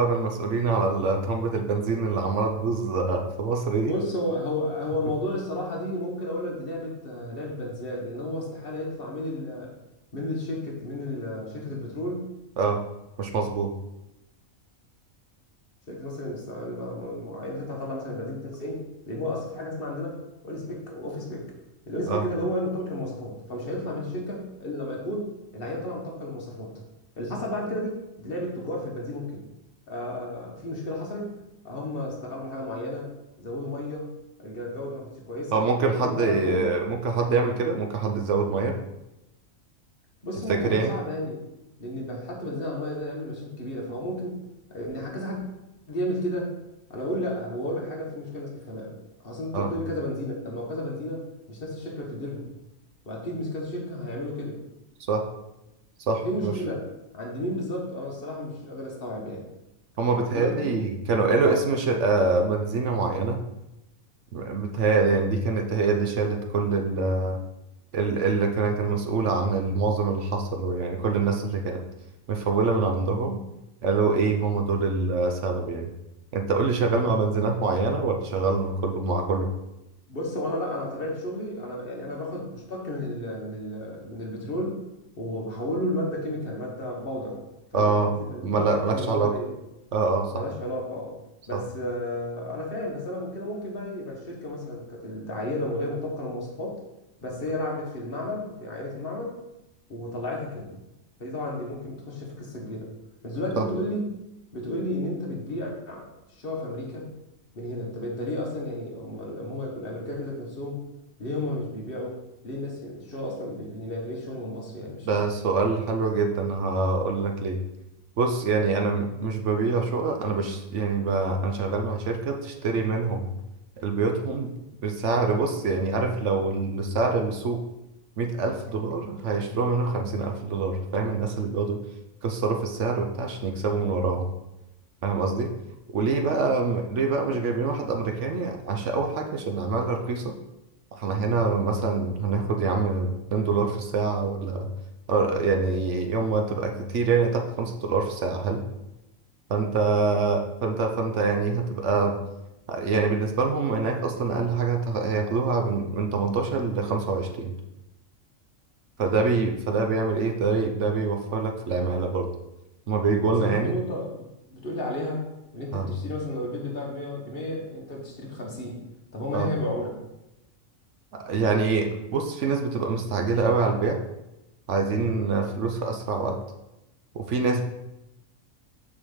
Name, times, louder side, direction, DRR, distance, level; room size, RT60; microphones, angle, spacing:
voice 1, 0.0-3.9 12.6-12.8 13.2-13.7 22.1-22.2 35.5-38.8 40.5-41.0 49.5-49.7 55.1-55.2 56.1-56.5 60.0-63.4 64.3-67.4 67.9-71.8 72.3-73.4 73.8-75.9 76.3-79.5 87.7-88.2 88.4-89.3 89.9-90.3 103.6-103.7 115.1-117.6 118.2-123.3 123.8-124.5 124.8-127.6 128.2-131.8 132.2-134.3 135.0-135.5 135.9-140.3 140.9-144.7 145.1-148.6 149.5-152.2 152.7-157.5 159.0-162.3 162.9-163.8 165.7-165.9 169.3-169.5 171.3-174.0 174.7-176.4 177.1-177.6, right 4 dB, 65° right, 4 dB, 1.0 m, -25 dB
voice 2, 3.9-9.8 10.1-12.3 15.9-21.5 21.9-26.7 27.2-29.4 29.9-31.3 31.6-33.1 33.4-34.1 34.4-35.6 35.9-36.7 40.2-41.4 41.8-44.4 44.7-45.4 45.9-46.5 46.9-48.9 49.2-51.2 51.5-52.5 53.1-54.6 56.2-56.9 57.1-59.4 60.2-60.8 61.4-61.6 77.0-77.1 80.1-84.8 85.2-87.4 87.7-89.5 90.3-91.1 91.5-96.8 97.2-99.4 99.9-100.7 101.2-102.9 103.2-104.1 104.5-107.1 107.6-110.8 111.2-112.2 112.4-115.3 163.4-165.3 165.5-168.8 169.1-169.9, left 1 dB, 45° left, -2 dB, 1.7 m, -32 dB
6.2 x 3.9 x 6.3 m, 0.91 s
omnidirectional pair, 1.4 m